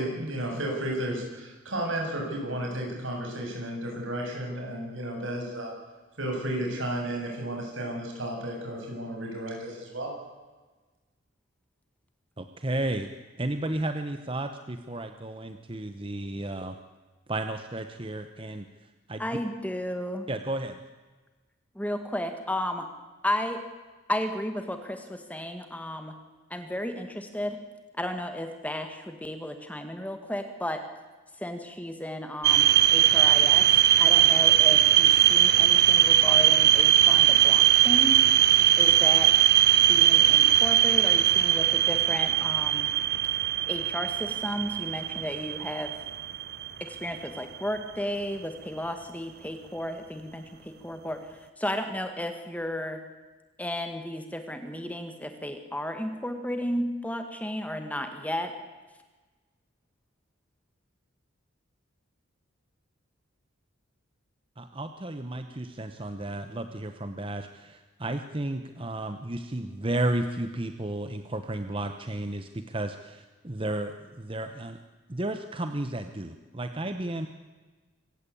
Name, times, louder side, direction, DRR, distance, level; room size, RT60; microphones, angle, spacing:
voice 1, 0.0-5.7 6.2-10.1, right 1 dB, 70° right, 0 dB, 7.7 m, -33 dB
voice 2, 12.4-13.1 13.4-16.8 17.3-19.2 20.3-20.8 64.6-74.8 75.1-77.3, right 1 dB, 25° right, 8 dB, 1.0 m, -33 dB
voice 3, 19.2-20.3 21.8-22.9 23.2-23.6 24.1-26.2 26.5-27.6 27.9-30.8 31.4-33.7 34.0-38.2 38.8-39.3 39.9-42.9 43.7-46.0 46.8-53.0 53.6-58.5, left 1 dB, 5° left, 7 dB, 1.7 m, -33 dB
sound 1, 32.4-47.4, right 12 dB, 50° right, 0.8 m, -20 dB
26.0 x 15.5 x 8.6 m, 1.3 s
head